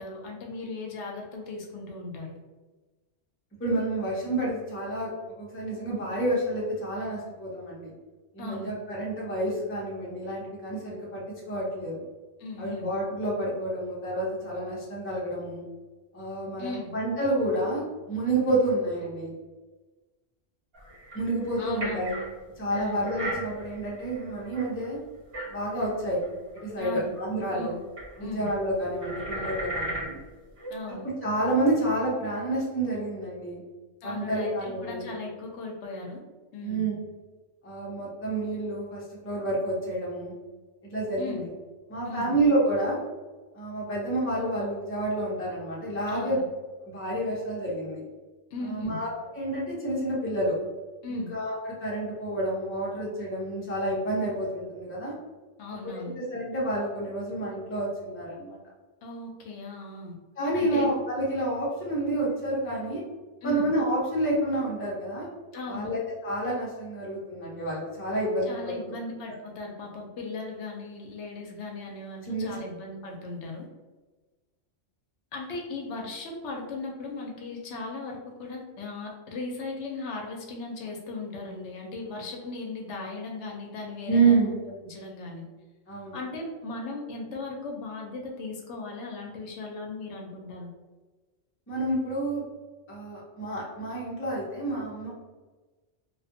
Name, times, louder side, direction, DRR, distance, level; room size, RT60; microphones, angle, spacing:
voice 1, 0.0-2.4 8.4-8.7 12.4-12.9 16.6-16.9 21.6-22.2 22.7-23.0 26.8-27.1 27.5-27.8 28.2-28.5 30.7-31.1 34.0-36.2 36.5-36.8 41.2-41.4 42.0-42.3 46.1-46.5 48.5-49.0 51.0-51.3 55.6-56.1 59.0-60.1 60.5-60.9 63.4-63.7 65.5-65.9 68.4-73.7 75.3-84.4 84.8-85.5 86.1-90.7, left 3 dB, 75° left, 0 dB, 0.8 m, -37 dB
voice 2, 3.6-5.1 5.4-7.9 8.3-12.0 12.6-15.6 16.1-19.3 21.1-22.2 22.6-25.0 25.5-26.2 26.6-27.7 28.2-30.2 31.0-33.6 34.0-35.2 36.6-36.9 37.6-40.3 40.8-41.5 41.9-43.0 43.5-46.4 46.8-48.0 48.6-49.1 49.3-50.6 51.1-55.2 55.7-58.6 60.3-63.0 63.4-65.3 65.7-68.8 72.3-72.5 84.1-84.6 85.9-86.2 91.7-92.4 92.9-95.1, right 1 dB, 15° left, -5 dB, 0.5 m, -29 dB
sound 1, 20.7-22.3 22.7-25.0 25.3-25.9 26.2-26.3 26.6-26.7 28.0-28.2 28.5-30.1 30.6-30.9, right 1 dB, 55° right, 1.2 m, -36 dB
2.4 x 2.4 x 2.5 m, 1.2 s
omnidirectional pair, 1.2 m